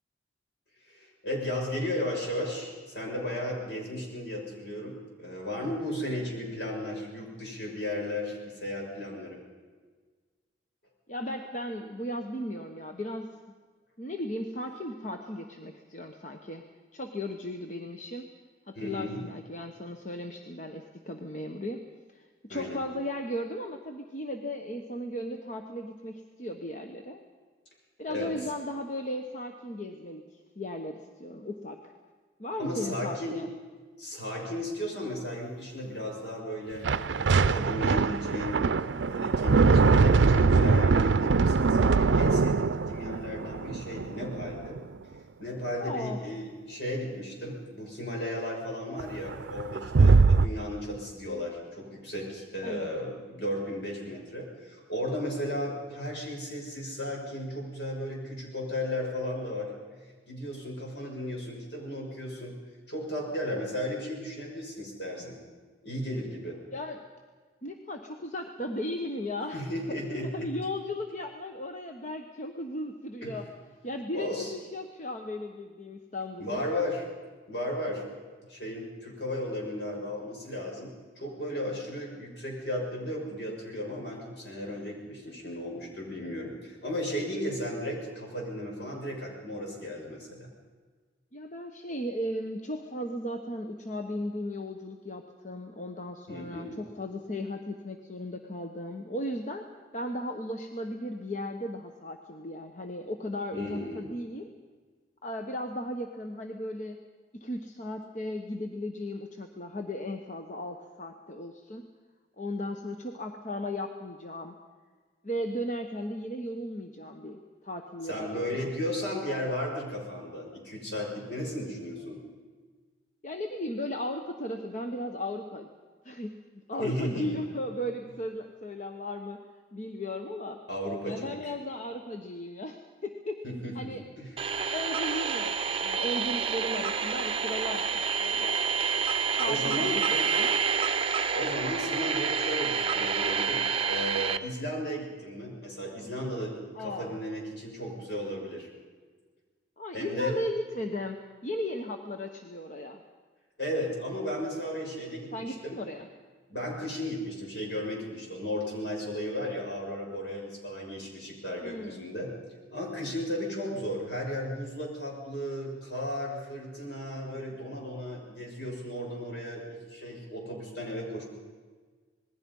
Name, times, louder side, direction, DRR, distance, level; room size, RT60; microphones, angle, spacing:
voice 1, 0.9-9.4 18.7-19.2 22.5-22.8 28.1-28.3 32.6-33.4 34.0-38.6 39.0-44.8 45.4-59.7 60.3-62.6 62.9-65.4 65.8-66.6 69.5-70.5 73.2-73.4 74.1-74.5 76.4-77.0 77.5-78.0 78.5-90.5 96.3-96.8 103.5-104.0 118.0-122.2 126.8-127.3 130.7-131.4 133.4-134.3 139.4-140.0 141.3-148.7 149.9-150.4 153.6-155.8 156.5-162.3 162.7-169.6 169.9-171.2, left 1 dB, 70° left, 0 dB, 6.5 m, -35 dB
voice 2, 11.1-13.3 14.0-16.6 16.9-18.3 18.7-21.8 22.1-27.2 28.0-31.9 32.4-33.5 45.8-46.2 52.6-52.9 66.7-67.1 67.6-69.6 70.1-73.4 73.8-76.7 91.3-99.7 99.9-104.5 105.2-107.0 107.3-111.8 112.4-114.5 115.2-118.7 119.0-119.1 123.2-125.7 126.0-126.3 126.7-129.4 129.7-130.6 131.0-133.4 133.7-134.0 134.7-138.6 139.4-140.6 146.7-147.2 149.8-153.0 155.3-156.1 161.6-162.0, left 1 dB, 45° left, 4 dB, 1.2 m, -36 dB
sound 1, 36.8-44.8 49.0-49.1 49.3-50.5, right 4 dB, 90° right, 0.5 m, -22 dB
sound 2, 134.4-144.4, right 6 dB, 30° right, 0.7 m, -28 dB
27.0 x 20.0 x 5.5 m, 1.4 s
head